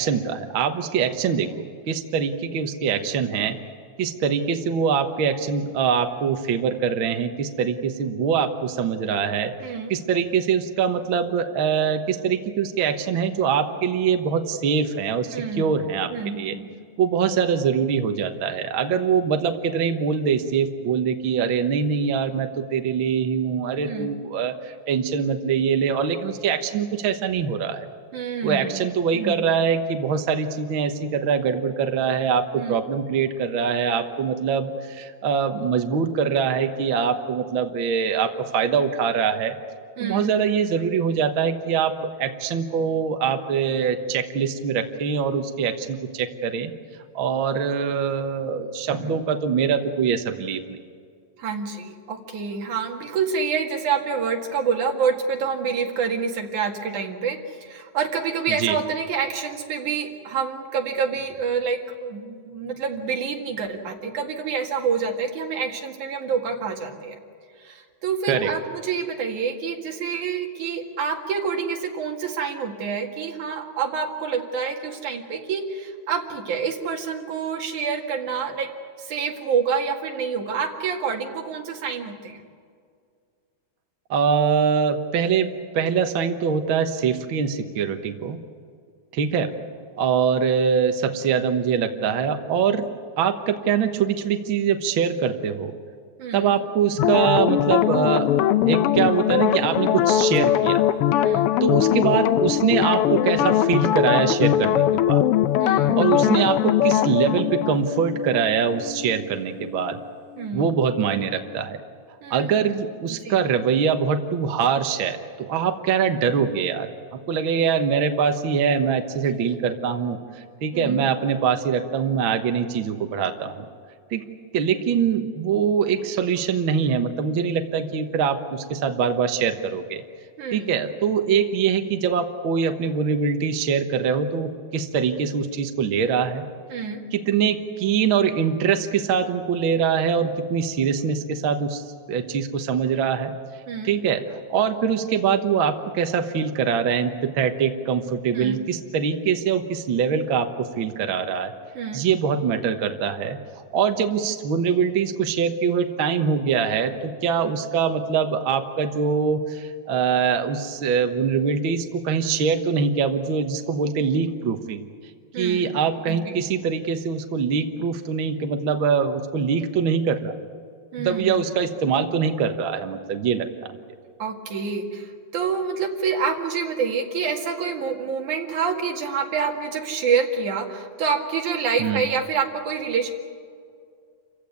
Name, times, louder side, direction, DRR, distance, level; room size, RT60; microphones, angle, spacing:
voice 1, 0.0-3.6 4.0-9.5 9.9-16.6 17.0-27.9 28.4-39.6 40.0-46.7 47.1-50.8 58.6-58.8 68.3-68.5 84.1-88.4 89.1-89.5 90.0-92.9 93.2-95.7 96.3-98.3 98.6-100.9 101.6-105.2 106.0-110.0 110.5-111.8 112.3-123.7 124.1-124.2 124.5-130.0 130.5-136.4 137.1-143.3 143.8-151.5 151.9-153.4 153.7-164.8 165.4-170.3 171.0-173.8 181.8-182.0, right 7 dB, 55° right, 6 dB, 1.7 m, -23 dB
voice 2, 9.6-9.9 15.3-15.7 16.1-16.7 23.9-24.1 28.1-28.9 29.1-29.4 32.6-32.8 40.0-40.3 51.4-67.2 67.6-78.7 79.0-82.4 96.2-96.6 101.2-101.5 105.6-106.5 110.4-110.7 112.2-112.5 113.1-113.4 120.7-121.0 130.4-130.7 136.7-137.1 143.7-143.9 148.3-148.6 151.8-152.0 165.3-165.7 166.1-166.4 170.9-171.4 174.2-183.1, right 6 dB, 80° right, 2 dB, 3.5 m, -27 dB
sound 1, 97.0-110.1 110.4-110.5, left 11 dB, 80° left, 1.2 m, -21 dB
28.5 x 16.0 x 9.5 m, 2.2 s
omnidirectional pair, 3.4 m